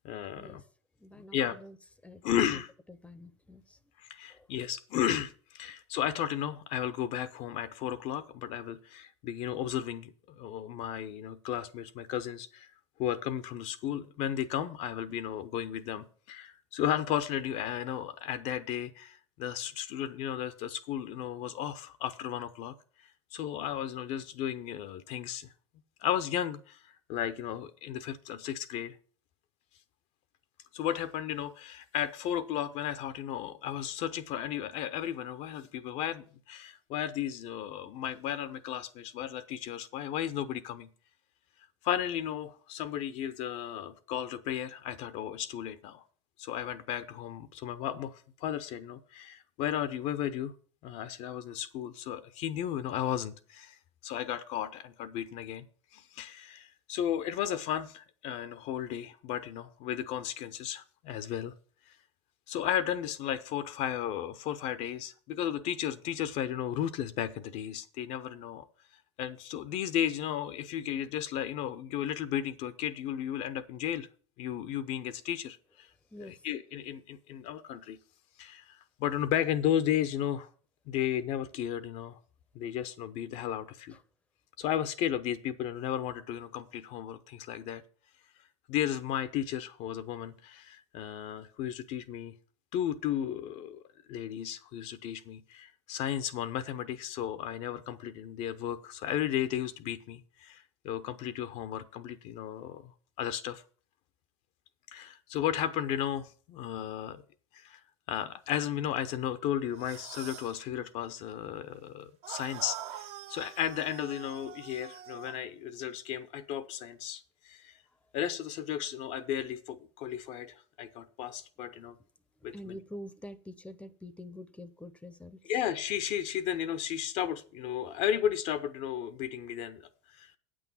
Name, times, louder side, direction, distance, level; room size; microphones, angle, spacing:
voice 1, 0.0-0.6 1.3-1.6 2.2-2.7 4.0-12.7 13.0-25.5 26.0-29.0 30.7-40.9 41.8-46.0 46.4-50.5 50.8-53.8 54.0-55.6 55.9-61.5 62.5-68.7 69.2-74.1 74.4-75.9 76.2-78.0 78.4-80.5 80.9-82.2 82.5-84.0 84.6-87.8 88.7-92.3 92.7-93.8 94.1-102.9 103.2-103.6 104.9-107.2 107.5-107.8 108.1-117.7 118.1-122.0 122.4-122.8 125.5-129.8 130.1-130.3, left 10 dB, 50° left, 0.8 m, -34 dB
voice 2, 1.0-1.8 2.0-2.2 2.9-3.8 4.3-4.5 76.1-76.5 83.9-84.0 122.5-125.4, left 1 dB, 10° left, 0.8 m, -47 dB
sound 1, 109.7-110.6 112.2-115.4, right 10 dB, 45° right, 1.0 m, -45 dB
8.8 x 6.3 x 7.0 m
hypercardioid pair, 90°, 15 cm